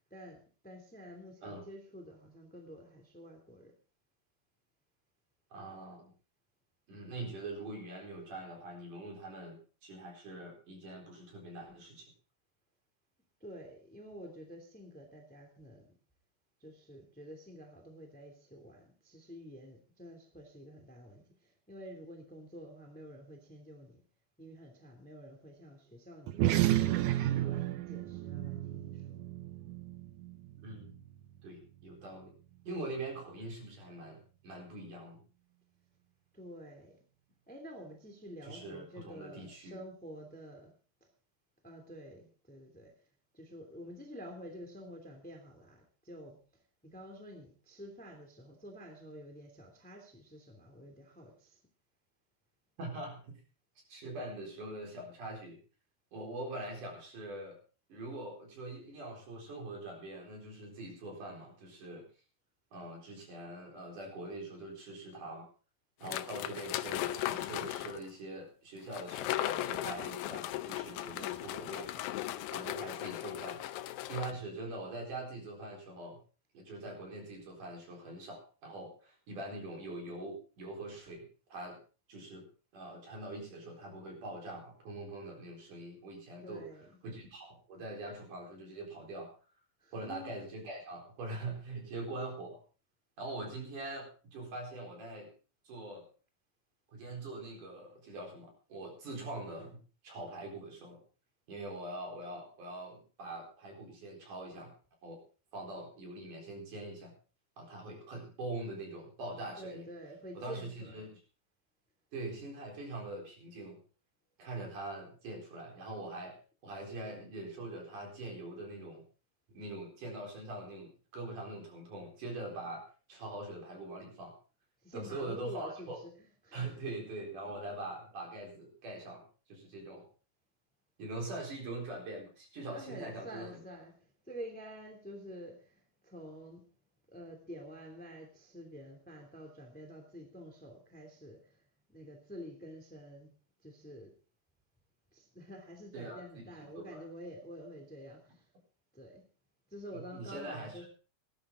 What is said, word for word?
但但现在目前嗯接触的好像更多的还是外国人。啊，嗯，那你觉得如果语言没有障碍的话，你融入他们其实还是一件不是特别难的事情。对，因为我觉得性格大家可能就是觉得性格好都会在一起玩，其实语言真的是会是一个很大的问题，因为如果你工作的话，没有人会迁就你，英语很差，没有人会像学校里面慢慢解释，慢慢听你说。嗯，对，有道理。英国那边口音是不是还蛮蛮不一样的？对，哎，那我们继续就聊回这是不同的地区。个生活的，啊，对对对对，就是我们继续聊回这个生活转变好啦。就你刚刚说你吃饭的时候、做饭的时候有一点小插曲是什么？我有点好奇。哈哈，吃饭的时候的小插曲，我我本来想是，如果就硬要说生活的转变，那就是自己做饭嘛，就是，呃，之前呃在国内的时候都是吃食堂，然后到这边以后就吃了一些学校的食堂，还有一些就是有些部分然后还自己做饭。一开始真的我在家自己做饭的时候，也就是在国内自己做饭的时候很少，然后一般那种有油油和水，它就是呃掺到一起的时候，它不会爆炸，砰砰砰的那种声音。我以前都对，会去跑，我在家厨房的时候就直接跑掉，或者拿盖子去盖上，或者直接关火。然后我今天就发现我在做，我今天做那个这叫什么？我自创的炒排骨的时候，因为我要我要我要把排骨先焯一下，然后放到油里面先煎一下，然后它会很嘣的那种爆炸声音。对对，会我当时其实溅出来。对心态非常的平静，看着它溅出来，然后我还我还竟然忍受着它溅油的那种那种溅到身上的那种胳膊上那种疼痛，接着把焯好水的排骨往里放，等所有的都放麻木了了以后，是不是？对对，然后我再把把盖子盖上，就是这种，也能算是一种转变吧，至少心态对，上真的很。算算，这个应该就是从呃点外卖吃别人饭到转变到自己动手开始那个自力更生，就是还是转对啊，自己去变很大的。我做饭。感觉我也我也会这样，对，就是我当你刚来的，现在还是？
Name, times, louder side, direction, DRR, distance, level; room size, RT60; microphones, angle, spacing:
voice 1, 0.1-3.7 13.4-15.9 16.6-24.0 24.4-26.5 26.9-29.2 29.6-29.7 36.3-37.0 37.5-40.7 41.6-43.0 43.3-51.6 86.4-87.0 89.8-90.4 109.6-111.1 124.8-127.0 132.7-136.7 137.1-141.7 141.9-143.3 143.6-144.1 145.1-148.5 148.9-149.3 149.7-150.8, equal, 5° left, 3 dB, 2.1 m, -49 dB
voice 2, 5.5-6.1 6.9-12.1 30.6-30.9 31.4-32.3 32.7-35.2 38.4-39.8 52.8-53.3 53.9-55.6 56.1-57.6 57.9-62.1 62.7-65.5 66.0-73.6 74.1-76.2 76.5-81.8 82.1-82.5 82.7-86.7 87.0-89.3 89.9-92.6 93.2-95.3 95.7-96.1 96.9-101.0 101.5-104.7 105.0-105.2 105.5-107.1 107.6-109.9 110.4-111.1 112.1-113.8 114.4-116.4 116.6-119.0 119.5-124.3 124.9-126.0 126.5-130.1 131.0-133.6 145.9-146.4 146.8-147.1 149.9-150.9, right 2 dB, 55° right, 1 dB, 5.5 m, -43 dB
sound 1, 26.3-31.1, right 14 dB, 75° right, 1.9 m, -32 dB
sound 2, 66.0-68.1 68.9-74.3, left 14 dB, 85° left, 2.7 m, -37 dB
18.0 x 12.0 x 3.8 m, 0.37 s
omnidirectional pair, 4.3 m